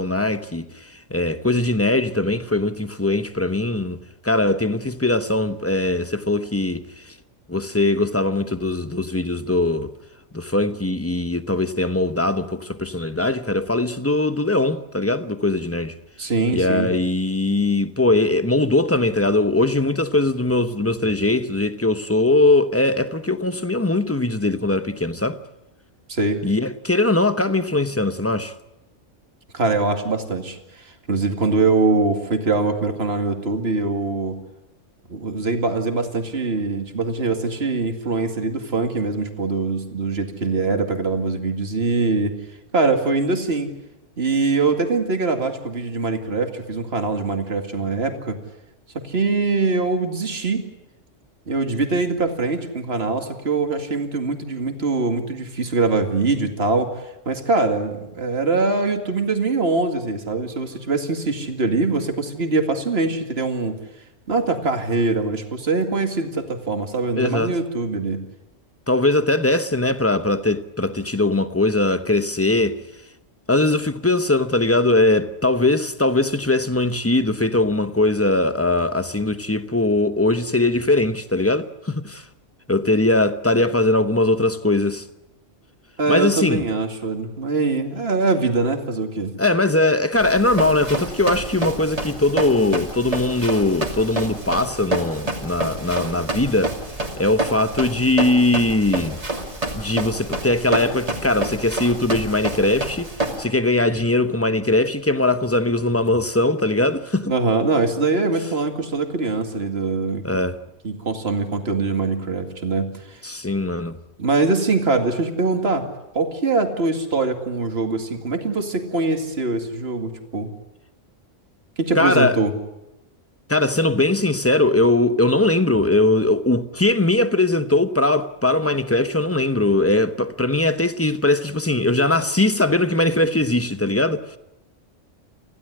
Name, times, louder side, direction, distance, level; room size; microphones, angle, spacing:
voice 1, 0.0-7.1 7.5-9.9 10.3-15.9 16.5-25.4 26.4-28.5 67.2-67.6 68.9-72.8 73.5-82.2 82.7-85.1 86.1-86.6 89.4-96.8 97.2-99.2 99.7-103.1 103.4-107.3 110.2-110.6 113.2-114.0 121.9-122.4 123.5-134.4, left 2 dB, 15° left, 0.8 m, -20 dB
voice 2, 16.2-16.9 26.1-26.4 29.5-34.4 35.1-42.4 42.7-43.7 44.2-48.4 48.9-50.6 51.5-56.9 57.3-63.8 64.3-68.2 86.0-89.3 107.3-110.2 110.8-113.2 114.2-115.9 116.1-120.5 121.8-122.5, right 3 dB, 55° right, 2.4 m, -23 dB
Run, 90.2-103.4, right 2 dB, 30° right, 2.7 m, -28 dB
26.0 x 16.0 x 9.8 m
omnidirectional pair, 1.3 m